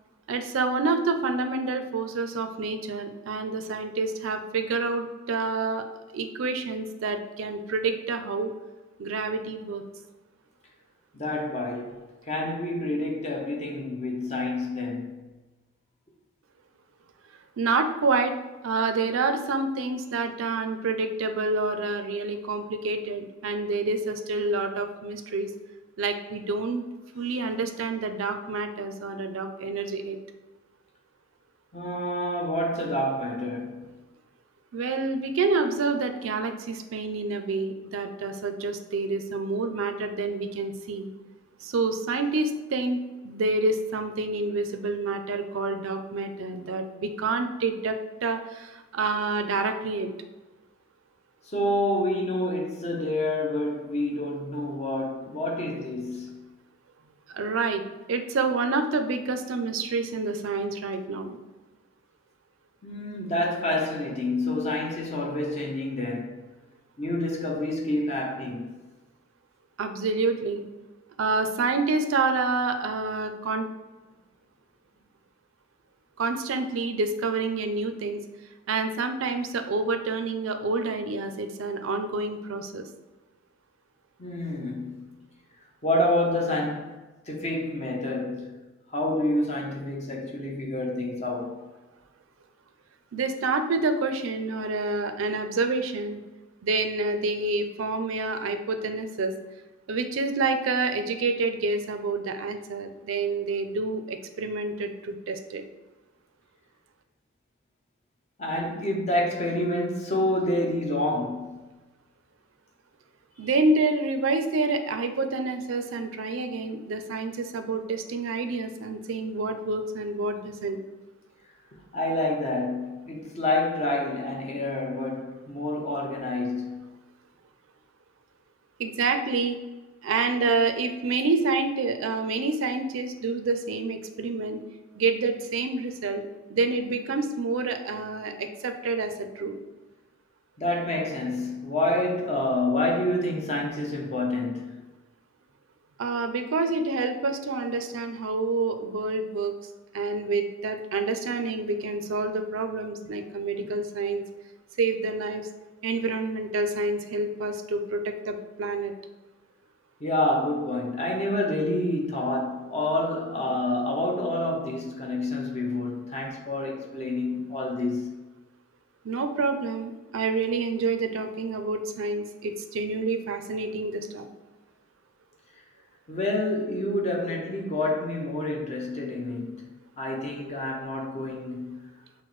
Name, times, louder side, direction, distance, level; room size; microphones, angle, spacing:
voice 1, 0.3-5.9 6.1-8.5 9.0-9.8 17.6-18.3 18.6-25.5 26.0-26.8 27.1-30.2 34.7-41.1 41.6-50.1 57.3-57.8 58.1-61.4 69.8-70.7 71.2-73.7 76.2-78.2 78.7-82.9 93.1-96.2 96.6-99.3 99.9-105.6 113.4-120.8 128.8-129.6 130.0-134.6 135.0-136.2 136.5-139.6 146.0-149.6 149.9-154.2 154.8-155.5 155.8-158.9 169.0-174.3, right 3 dB, 85° right, 0.4 m, -28 dB
voice 2, 11.1-12.0 12.3-15.3 31.7-33.9 51.4-56.4 62.8-66.4 67.0-68.7 84.2-85.0 85.8-86.9 87.3-88.6 88.9-91.6 108.4-111.6 121.9-126.8 140.6-144.8 160.0-168.1 176.1-179.6 180.0-181.8, left 1 dB, 35° left, 0.8 m, -28 dB
6.2 x 2.1 x 3.1 m
head